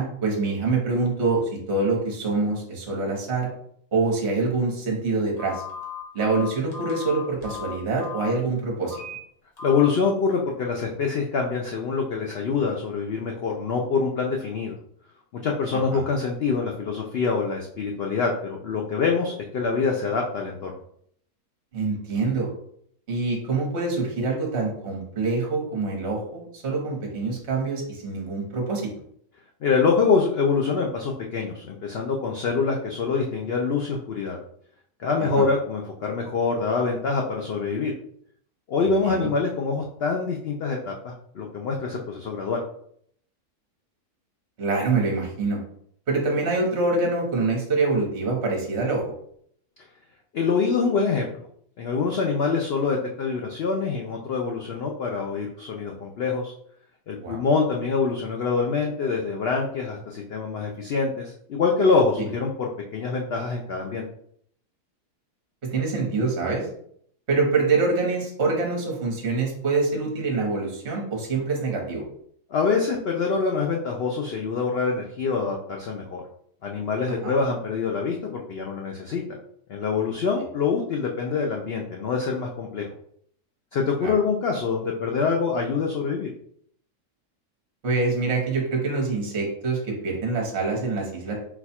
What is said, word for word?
Pues mi hija me preguntó si todo lo que somos es solo al azar o si hay algún sentido detrás. ¿La evolución ocurre solo por casualidad o hay algún propósito? La evolución ocurre porque las especies cambian según lo que les ayuda a sobrevivir mejor, no por un plan definido. Muchas personas Ajá. buscan sentido en la filosofía o la espiritualidad, pero lo que vemos es que la vida se adapta al entorno. Entiendo. ¿Y cómo puede surgir algo tan complejo como el ojo solo con pequeños cambios y sin ningún propósito? Mira, el ojo evo- evoluciona en pasos pequeños, empezando con células que solo distinguían luz y oscuridad. Cada Ajá, mejora, como enfocar mejor, daba ventaja para sobrevivir. Hoy vemos entiendo. animales con ojos tan distintas etapas, lo que muestra ese proceso gradual. Claro, me lo imagino. Pero también hay otro órgano con una historia evolutiva parecida al ojo. El oído es un buen ejemplo. En algunos animales solo detecta vibraciones y en otros evolucionó para oír sonidos complejos. El Wow. pulmón también evolucionó gradualmente, desde branquias hasta sistemas más eficientes. Igual que el ojo, Sí, surgieron por pequeñas ventajas en cada ambiente. pues tiene sentido, ¿sabes? Pero perder órganos, órganos o funciones puede ser útil en la evolución o siempre es negativo. A veces perder órganos es ventajoso si ayuda a ahorrar energía o adaptarse mejor. Animales de Ajá. cuevas han perdido la vista porque ya no la necesitan. En la evolución, Sí, lo útil depende del ambiente, no de ser más complejo. ¿Se te ocurre claro. algún caso donde perder algo ayude a sobrevivir? Pues mira que yo creo que los insectos que pierden las alas en las islas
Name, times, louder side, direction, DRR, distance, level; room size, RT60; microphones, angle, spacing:
voice 1, 0.0-3.5 3.9-5.6 6.1-9.0 15.9-16.0 21.7-22.5 23.1-28.9 35.4-35.5 39.0-39.2 44.6-45.6 46.1-49.0 57.2-57.4 62.2-62.3 65.7-66.7 67.3-72.0 77.2-77.3 84.0-84.1 87.8-91.3, right 3 dB, 50° right, -1 dB, 1.2 m, -25 dB
Telephone, 5.4-8.3 8.9-9.2 9.6-9.9, left 6 dB, 45° left, 1.3 m, -36 dB
voice 2, 9.6-14.8 15.4-20.7 29.6-34.4 35.0-37.9 38.7-42.6 50.3-51.4 51.8-56.5 57.1-64.0 72.5-76.2 76.6-79.2 79.7-82.9 83.7-86.3, left 5 dB, 85° left, 1 dB, 0.5 m, -25 dB
4.3 x 2.3 x 4.2 m, 0.66 s
omnidirectional pair, 1.6 m